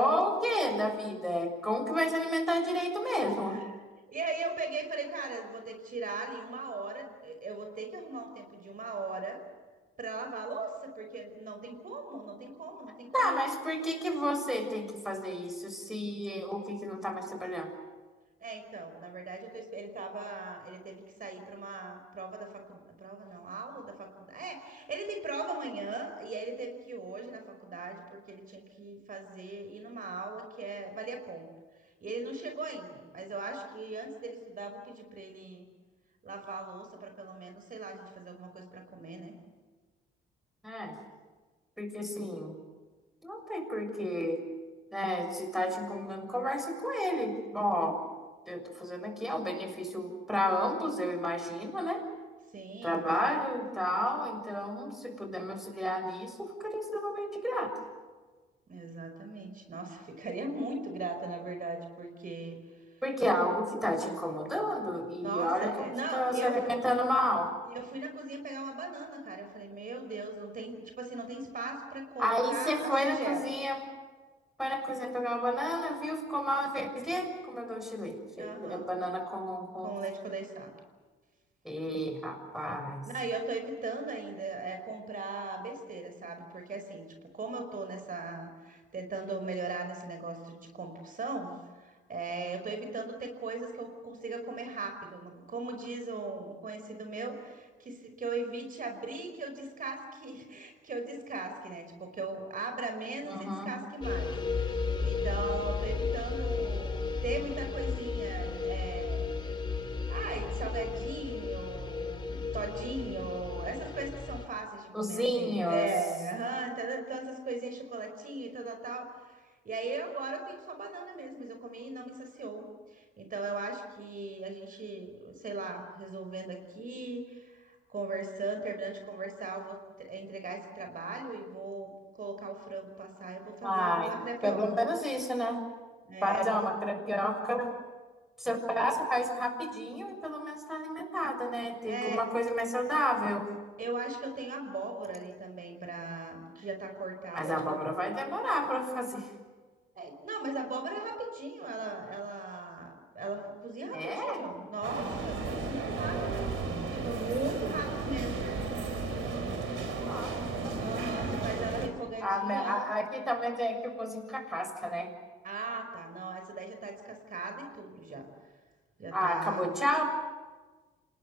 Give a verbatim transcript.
O quê da vida? Como que vai se alimentar direito mesmo? E aí eu peguei e falei, cara, eu vou ter que tirar ali uma hora, eu vou ter que arrumar um tempo de uma hora pra lavar a louça, porque não tem como, não tem como, não tem como. Tá, mas por que que você tem que fazer isso se o Kiki não tá mais trabalhando? É, então, na verdade, eu tô, ele tava, ele teve que sair pra uma prova da faculdade, prova não, aula da faculdade. É, ele tem prova amanhã e aí ele teve que ir hoje na faculdade porque ele tinha que fazer, ir numa aula que é valia ponto. E ele não chegou ainda, mas eu acho que antes dele estudar, eu vou pedir pra ele lavar a louça pra pelo menos, sei lá, a gente fazer alguma coisa pra comer, né? É, porque assim, não tem porquê, né, se tá te incomodando, conversa com ele. Ó, eu tô fazendo aqui, é um benefício pra ambos, eu imagino, né? Sim. Trabalho e tal, então se puder me auxiliar nisso, eu ficaria extremamente grata. Exatamente. Nossa, ficaria muito grata, na verdade, porque... Porque é algo que tá te incomodando e Nossa, olha como não, você tá se alimentando mal. Eu fui na cozinha pegar uma banana, cara. Eu falei, meu Deus, não tem, tipo assim, não tem espaço pra comer. Aí você foi na cozinha, foi na cozinha pegar uma banana, viu, ficou mal, por quê? Comeu doce de leite. Uhum. Banana com, com... com leite condensado. Ih, rapaz. Não, e eu tô evitando ainda é, comprar besteira, sabe? Porque assim, tipo, como eu tô nessa... tentando melhorar nesse negócio de compulsão, é, eu tô evitando ter coisas que eu consiga comer rápido. Como diz um conhecido meu, que, que eu evite abrir, que eu descasque, que eu descasque, né? Tipo, que eu abra menos uhum. e descasque mais. Então, eu tô evitando ter muita coisinha. É... Ai, salgadinho, todinho, essas coisas que são fáceis de comer. Cozinhos. É, uhum, todas essas coisinhas, chocolatinho e tal, tal. E aí agora eu tenho só banana mesmo, mas eu comi e não me saciou. Então eu acho que a gente, sei lá, resolvendo aqui, conversando, terminando de conversar, eu vou entregar esse trabalho e vou colocar o frango passar e vou fazer Ai, uma crepioca. Pelo menos isso, né? É. Faz uma crepioca, você faz, você faz rapidinho e pelo menos tá alimentada, né? Tem é. uma coisa mais saudável. Eu acho que eu tenho abóbora ali também, pra... que já tá cortada. Mas a abóbora vai demorar pra fazer. É, não, mas a abóbora é rapidinho, ela, ela, ela cozinha rapidinho. É? Nossa, cozinha rápido. Muito rápido mesmo. Nossa, mas ela é refogadinha. Ah, aqui também tem que eu cozinho com a casca, né? Ah, tá. Não, essa daí já tá descascada e tudo já. já ah, tá... acabou, tchau?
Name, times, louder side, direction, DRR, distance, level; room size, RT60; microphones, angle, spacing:
voice 1, 0.0-3.6 13.1-17.7 40.6-40.9 41.8-42.6 43.2-44.4 44.9-48.0 48.5-52.0 52.8-57.7 63.0-67.5 72.2-73.8 74.6-79.9 81.6-83.1 103.3-103.7 114.9-115.9 133.6-134.1 134.4-135.6 136.2-137.7 138.4-143.5 147.3-149.3 153.9-154.4 160.0-161.0 162.2-165.1 169.1-170.0, equal, ahead, 4 dB, 6.8 m, -31 dB
voice 2, 4.1-9.4 10.0-13.4 18.4-31.5 32.0-35.7 36.2-39.3 52.5-53.3 58.7-62.8 65.2-66.6 67.6-73.5 78.3-79.0 79.8-80.7 83.1-109.6 110.1-122.6 122.9-134.7 136.0-136.6 141.9-142.2 143.8-147.8 150.0-156.5 156.9-158.5 160.7-162.9 165.4-168.3 169.0-169.7, right 3 dB, 45° right, 7 dB, 5.2 m, -39 dB
sound 1, 104.0-114.4, left 4 dB, 25° left, 2.4 m, -34 dB
sound 2, 154.8-161.9, right 3 dB, 85° right, 4.1 m, -34 dB
27.0 x 20.5 x 8.0 m, 1.3 s
cardioid pair, 90°, 20 cm